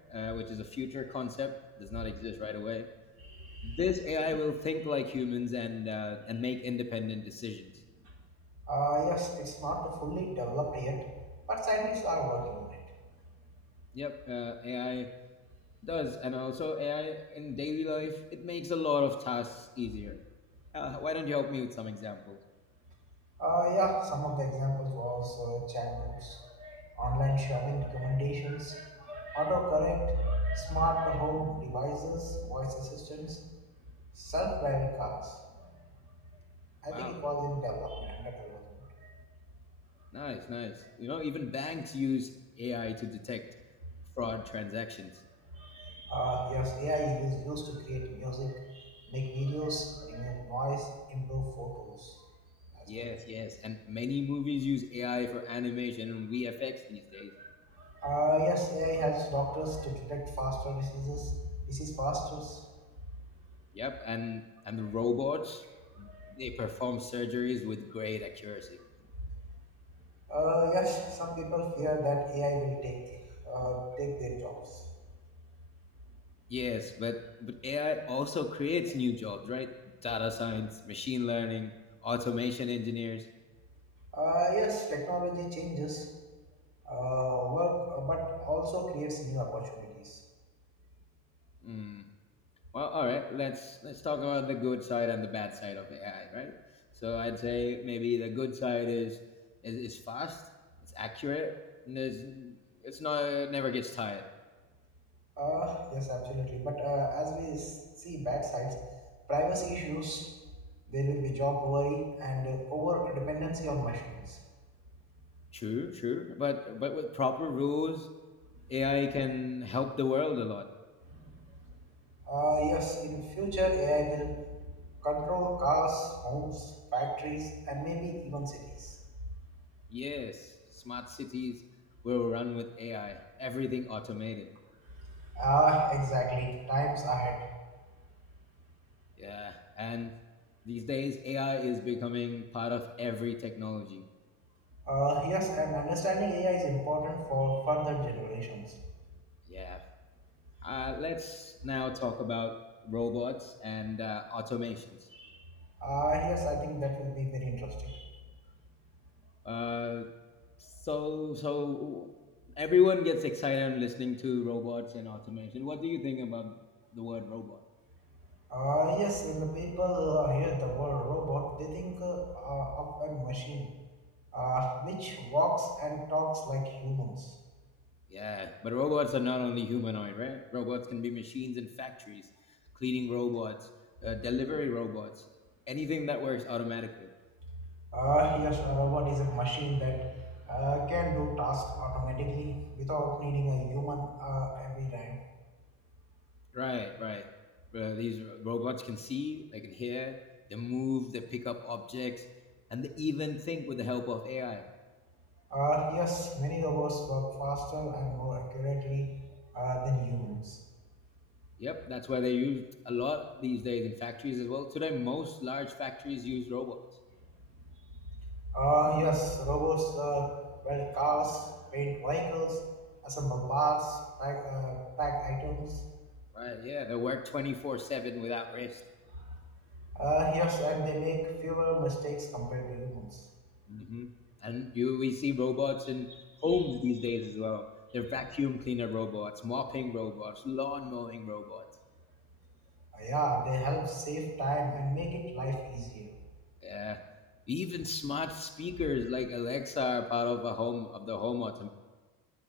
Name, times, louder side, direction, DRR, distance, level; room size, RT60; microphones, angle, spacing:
voice 1, 0.1-2.9 3.6-7.7 13.9-15.1 15.8-20.2 20.7-22.4 36.9-37.2 40.1-42.3 42.6-43.4 44.2-45.1 52.9-57.3 63.7-65.6 66.0-68.8 76.5-79.7 80.0-81.7 82.0-83.3 91.6-92.0 92.7-96.6 96.9-99.2 99.6-100.4 100.9-101.6 101.9-102.6 102.8-104.2 115.5-118.1 118.7-120.7 129.9-131.6 132.0-134.5 139.2-140.1 140.7-144.0 149.5-149.8 150.6-152.5 152.8-155.1 159.4-160.1 160.6-162.1 162.6-166.5 166.9-167.6 178.1-182.3 182.8-183.7 184.0-185.3 185.7-187.1 196.5-197.3 197.7-200.2 200.5-202.3 202.7-204.7 211.6-216.8 226.3-228.8 233.7-234.1 234.4-236.1 236.4-237.6 237.9-241.7 246.6-247.0 247.5-251.7, left 5 dB, 20° left, 4 dB, 0.3 m, -34 dB
voice 2, 3.3-3.8 8.7-11.0 11.5-12.8 23.4-33.4 34.2-35.7 36.8-38.6 39.0-39.1 45.6-52.2 52.7-53.1 57.4-57.5 57.8-61.3 61.7-62.6 66.2-66.3 70.3-73.0 73.4-74.8 84.1-86.1 86.9-90.2 105.4-107.8 108.0-108.7 109.3-110.3 110.9-114.4 121.1-121.2 122.3-124.3 125.0-129.0 135.3-137.4 144.9-148.6 155.1-155.4 155.8-158.1 168.5-173.7 174.3-177.3 187.9-190.0 190.5-195.2 205.5-209.1 209.5-210.6 218.5-220.2 220.6-222.6 223.0-225.8 229.3-229.4 229.9-233.2 237.0-237.1 242.9-246.1, equal, 85° right, -1 dB, 3.8 m, -32 dB
9.8 x 9.3 x 6.3 m, 1.4 s
cardioid pair, 160°, 38 cm